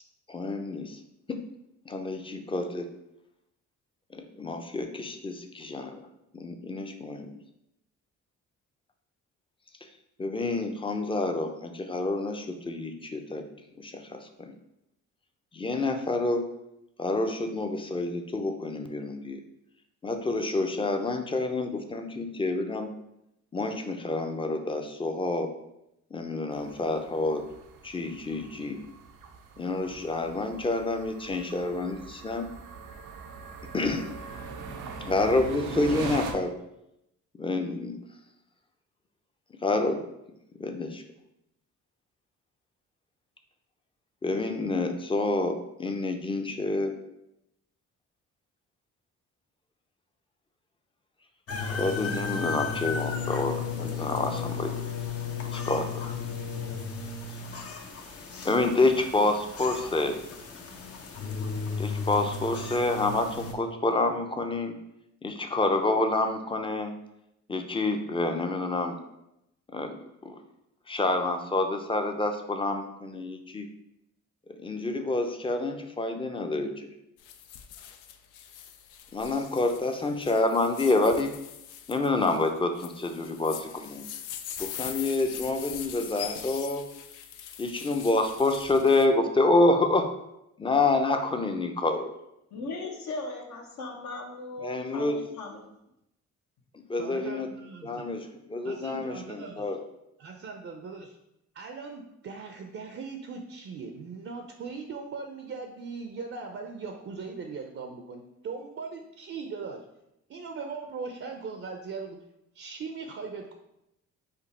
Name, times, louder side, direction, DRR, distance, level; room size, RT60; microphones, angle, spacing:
voice 1, 0.3-1.0 1.3-1.4 1.9-2.9 4.1-6.0 6.3-7.3 10.2-13.4 13.8-14.5 15.5-16.5 17.0-19.4 20.0-22.9 23.5-25.5 26.1-27.4 27.8-28.8 29.6-32.5 33.7-34.1 35.0-36.5 37.4-38.0 39.6-40.0 40.6-41.0 44.2-46.9 51.7-53.5 53.8-54.7 55.5-56.2 58.4-60.2 61.8-64.7 65.2-66.9 67.5-69.0 69.7-70.0 70.2-70.4 70.9-73.7 74.6-76.9 79.1-81.3 81.9-84.1 84.6-86.8 87.6-90.1 90.6-92.1 94.6-95.2 96.9-97.5 97.8-99.8, left 2 dB, 15° left, 6 dB, 0.5 m, -28 dB
sound 1, 26.5-36.3, right 5 dB, 90° right, 0.6 m, -41 dB
sound 2, 51.5-63.5, left 5 dB, 50° left, 0.7 m, -34 dB
sound 3, 77.2-89.1, left 9 dB, 90° left, 0.5 m, -42 dB
voice 2, 92.5-95.6, left 3 dB, 70° left, 1 dB, 1.1 m, -38 dB
voice 3, 97.0-98.2 98.6-99.7 100.2-101.2 101.5-109.8 110.3-112.2 112.5-113.5, right 4 dB, 45° right, 4 dB, 0.5 m, -39 dB
5.1 x 2.4 x 4.1 m, 0.84 s
cardioid pair, 90°, 30 cm